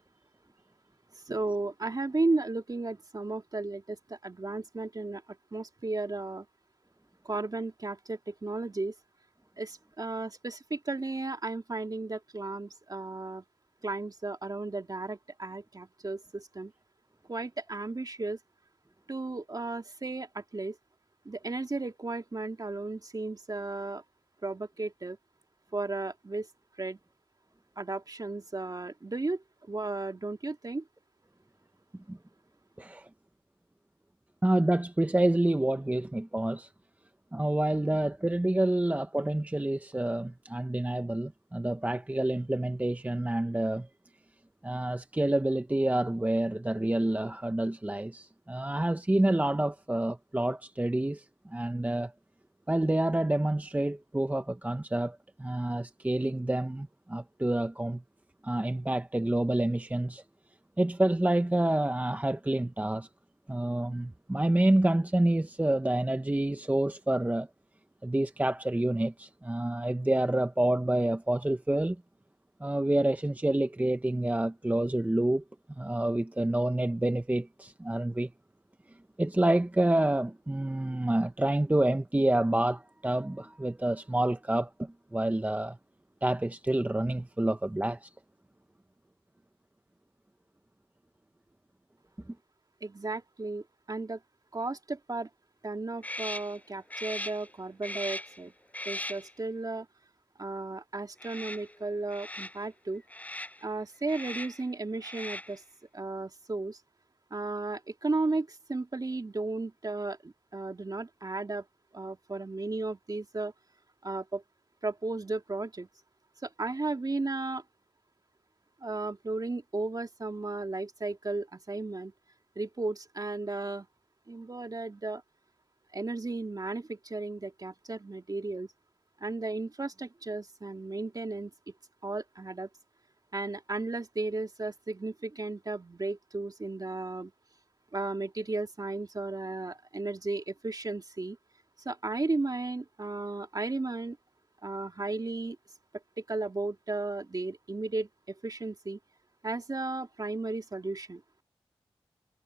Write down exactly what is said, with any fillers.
So I have been looking at some of the latest advancement in atmosphere uh, carbon capture technologies. Es- Uh, specifically, I'm finding the climbs, uh, climbs uh, around the direct air capture system quite ambitious to uh, say at least. The energy requirement alone seems uh, provocative for a widespread adoptions. Uh, do you uh, don't you think? Uh, that's precisely what gives me pause. Uh, while the theoretical uh, potential is uh, undeniable, uh, the practical implementation and uh, uh, scalability are where the real uh, hurdles lies. Uh, I have seen a lot of uh, plot studies, and uh, while they are a demonstrate proof of a concept, uh, scaling them up to a com- uh, impact global emissions, it felt like a, a Herculean task. Um, my main concern is uh, the energy source for uh, these capture units. Uh, if they are uh, powered by a fossil fuel, uh, we are essentially creating a closed loop uh, with uh, no net benefits, aren't we? It's like uh, mm, uh, trying to empty a bathtub with a small cup while the tap is still running full of a blast. Exactly, and the cost per ton of uh, captured uh, carbon dioxide is uh, still uh, uh, astronomical uh, compared to, uh, say, reducing emission at the s- uh, source. Uh, economics simply don't uh, uh, do not add up uh, for many of these uh, uh, pro- proposed projects. So I have been uh, uh, poring over some uh, life cycle assignment reports and uh, embodied uh, energy in manufacturing the capture materials and the infrastructures and maintenance. It's all add ups, and unless there is a significant uh, breakthroughs in the uh, material science or uh, energy efficiency, so i remain uh, i remain uh, highly skeptical about uh, their immediate efficiency as a primary solution.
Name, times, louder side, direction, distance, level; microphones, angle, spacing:
voice 1, 1.3-5.2 5.5-6.4 7.2-8.9 9.6-13.4 13.8-16.7 17.3-18.4 19.1-20.8 21.2-24.0 24.4-25.2 25.7-26.5 26.8-27.0 27.8-30.8 92.8-94.2 94.5-95.3 95.6-98.5 98.9-99.9 100.4-103.0 103.6-105.6 105.9-106.8 107.3-111.6 111.9-113.5 114.0-114.4 114.8-115.9 116.4-117.6 118.8-122.1 122.6-123.9 124.3-125.2 125.9-128.7 129.2-131.5 132.0-132.7 133.3-137.3 137.9-141.4 141.8-144.2 144.6-145.6 146.2-149.0 149.4-151.2, right 3 dB, 40° right, 2.6 m, -34 dB
voice 2, 32.8-33.1 34.4-36.7 37.3-43.9 44.6-51.2 51.5-52.1 52.7-58.0 58.4-60.2 60.8-63.1 63.5-67.5 68.0-72.0 72.6-75.4 75.8-78.3 79.2-85.8 86.2-88.1, right 1 dB, 15° right, 0.8 m, -28 dB
Crow, 96.0-96.6 96.9-97.5 97.8-98.4 98.7-99.3 101.2-101.7 102.1-102.6 103.1-103.6 104.1-104.6 104.9-105.6, left 1 dB, 15° left, 5.0 m, -39 dB
cardioid pair, 60°, 10 cm